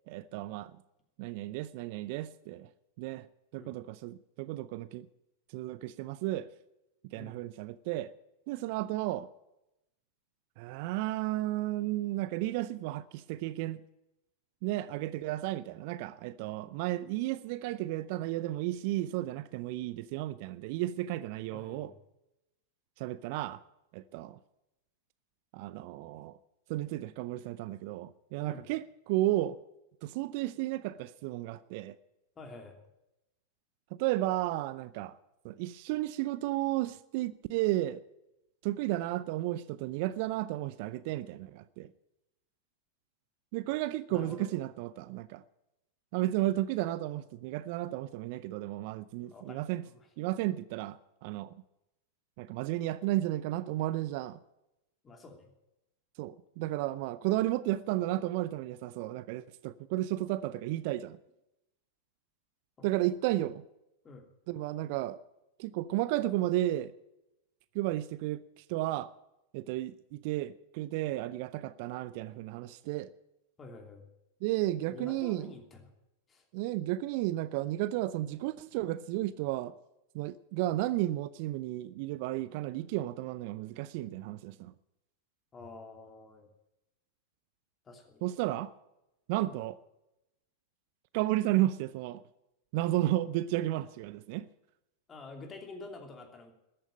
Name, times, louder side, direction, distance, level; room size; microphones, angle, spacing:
voice 1, 0.1-0.7 1.2-2.7 3.0-3.3 3.5-5.1 5.5-6.5 7.1-8.1 8.5-9.3 10.6-13.8 14.6-21.9 23.0-23.6 23.9-24.4 25.5-26.4 26.7-29.6 30.0-32.0 33.9-35.1 35.4-38.0 38.6-41.9 43.5-45.4 46.1-49.9 50.2-51.5 52.4-54.4 56.2-61.2 62.8-63.6 64.5-65.2 65.6-66.9 67.7-69.1 69.5-73.1 74.4-75.5 76.5-79.7 80.1-84.7 88.2-88.7 89.3-89.8 91.1-92.2 92.7-94.5, right 15 dB, 50° right, 0.5 m, -33 dB
voice 2, 21.5-22.0 28.5-28.6 32.4-32.8 44.1-44.5 49.2-50.0 55.0-55.5 62.8-62.9 64.0-64.3 73.6-74.0 74.8-75.9 76.3-76.4 85.5-86.5 87.8-88.2 89.5-89.6 95.1-96.5, left 3 dB, 25° left, 2.9 m, -48 dB
13.5 x 8.9 x 8.9 m
figure-of-eight pair, 95°, 0 cm